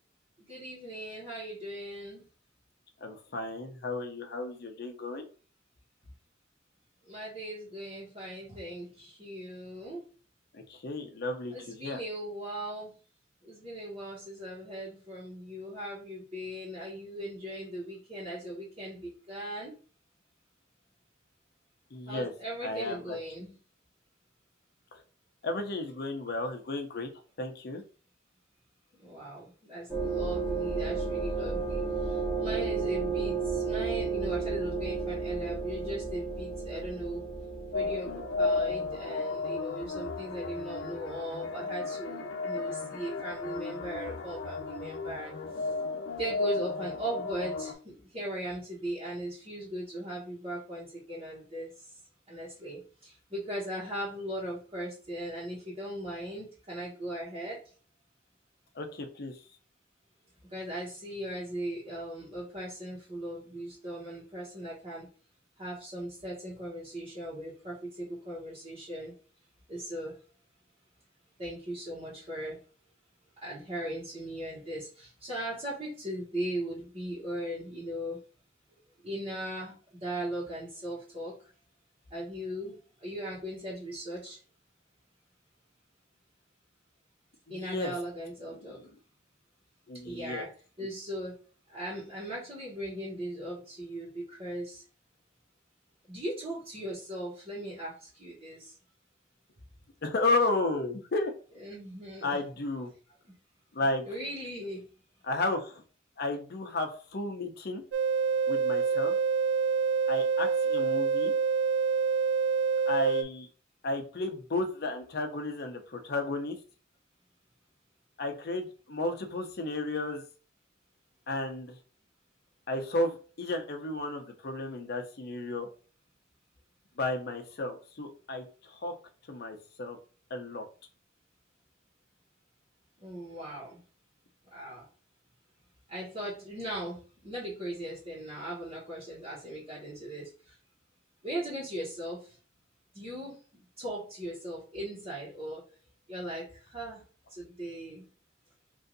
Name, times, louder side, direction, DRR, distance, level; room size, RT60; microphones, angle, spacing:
voice 1, 0.5-2.2 7.1-10.0 11.5-12.9 13.4-19.7 22.1-23.6 29.0-37.2 37.7-38.1 38.4-45.4 46.2-51.7 52.3-57.6 60.5-65.1 65.6-69.1 69.7-70.1 71.4-72.6 73.4-78.2 79.0-81.3 82.1-84.4 87.5-88.8 90.0-90.5 90.8-91.3 91.7-94.8 96.1-98.7 101.6-102.4 103.8-104.8 133.0-133.8 134.5-134.8 135.9-140.3 141.2-142.2 142.9-143.4 143.8-145.6 146.1-147.0 147.3-148.1, right 1 dB, 35° right, -9 dB, 1.2 m, -38 dB
voice 2, 3.0-5.3 10.5-12.0 21.9-22.3 22.6-23.2 24.9-25.0 25.4-27.1 27.4-27.8 58.7-59.4 87.5-87.9 88.5-88.9 89.9-90.5 100.0-101.3 102.2-102.9 103.7-104.1 105.2-105.8 106.2-107.8 108.5-109.2 110.1-111.3 112.9-113.5 113.8-116.6 118.2-120.2 121.3-121.8 122.7-125.7 127.0-128.9 129.3-130.0 130.3-130.6, left 2 dB, 60° left, 5 dB, 0.7 m, -33 dB
sound 1, 29.9-39.0, right 4 dB, 5° left, 1.0 m, -33 dB
sound 2, 37.7-47.7, left 3 dB, 85° left, 0.9 m, -34 dB
sound 3, 107.9-113.2, right 5 dB, 80° right, 0.4 m, -27 dB
3.1 x 2.7 x 3.9 m, 0.39 s
head